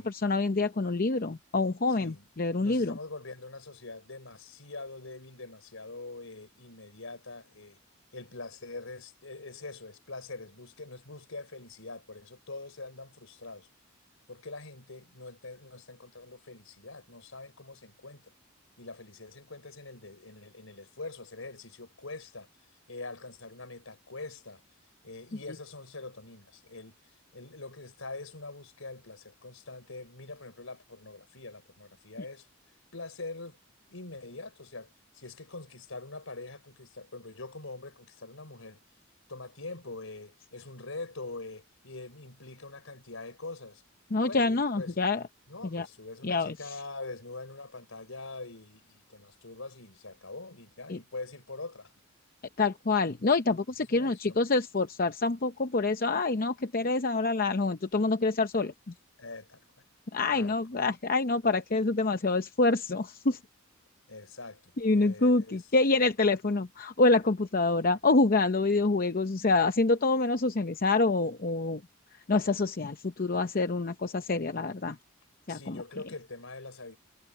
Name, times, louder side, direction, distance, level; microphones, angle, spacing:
voice 1, 0.0-3.0 44.1-45.2 45.6-45.9 46.2-46.5 50.9-51.0 52.6-58.7 60.1-63.4 64.8-71.8 72.3-75.0 75.5-75.8, left 3 dB, 45° left, 0.7 m, -26 dB
voice 2, 1.9-2.2 2.6-7.8 8.1-13.7 14.3-18.3 18.8-22.5 22.9-24.6 25.0-26.9 27.3-32.5 32.9-33.6 33.9-34.9 35.1-38.8 39.3-43.8 44.3-44.9 45.5-51.9 53.8-54.4 59.2-59.6 60.3-60.6 64.1-65.6 75.5-77.0, left 3 dB, 75° left, 4.7 m, -44 dB
head